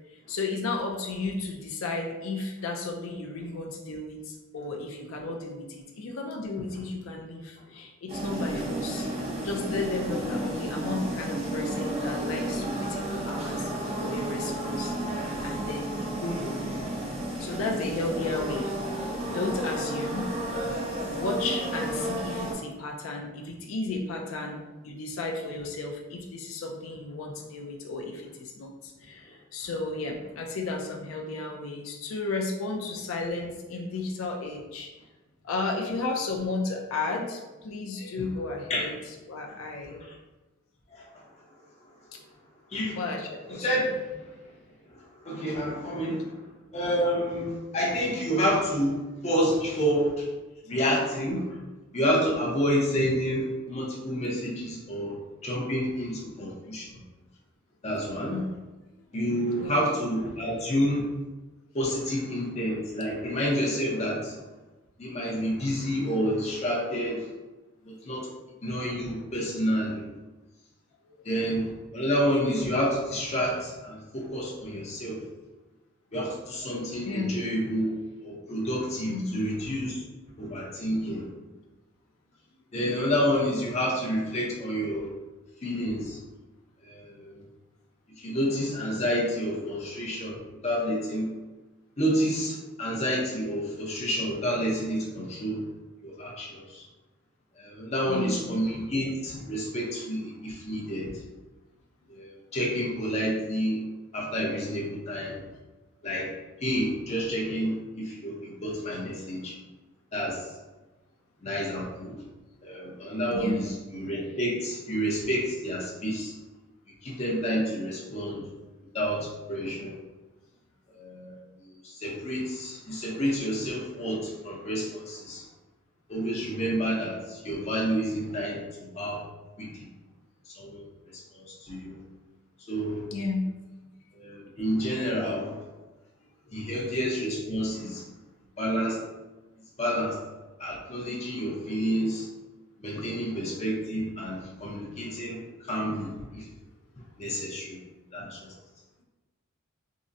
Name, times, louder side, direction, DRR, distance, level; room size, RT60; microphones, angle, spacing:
voice 1, 0.3-9.1 9.4-13.7 14.0-14.9 15.4-16.7 17.4-18.7 19.3-20.3 21.0-34.9 35.4-38.9 39.3-40.0 42.1-42.2 43.0-43.7 58.3-58.6 59.6-59.8 71.1-71.3 77.0-77.3 79.1-79.4 98.1-98.5 113.3-113.6 133.1-133.5 143.0-143.1, left 3 dB, 85° left, 1 dB, 0.4 m, -33 dB
mountain-temple, 8.1-22.5, right 1 dB, 30° right, 0.7 m, -32 dB
voice 2, 43.5-44.2 45.2-46.3 46.7-50.3 50.7-51.5 51.9-55.1 55.4-57.0 57.8-58.4 59.1-61.0 61.7-64.4 65.0-67.2 67.9-68.3 68.6-70.0 71.2-75.2 76.1-77.9 78.2-80.0 80.4-81.2 82.7-85.1 85.6-86.2 86.8-87.4 88.2-90.4 90.6-91.3 92.0-95.6 96.0-96.8 97.6-101.2 102.1-103.8 104.1-105.4 106.0-106.3 106.6-109.5 110.1-110.5 111.4-112.1 112.6-116.3 117.0-118.4 118.9-119.9 120.9-121.3 121.8-125.4 126.1-129.2 129.6-129.7 130.5-130.8 131.1-131.2 131.5-132.0 132.7-133.0 134.1-135.5 136.5-138.0 138.6-139.0 139.8-140.2 140.6-142.3 142.8-145.4 145.7-146.4 147.2-147.8 148.1-148.4, equal, 35° left, -4 dB, 0.7 m, -29 dB
3.7 x 2.0 x 2.6 m, 1.1 s
head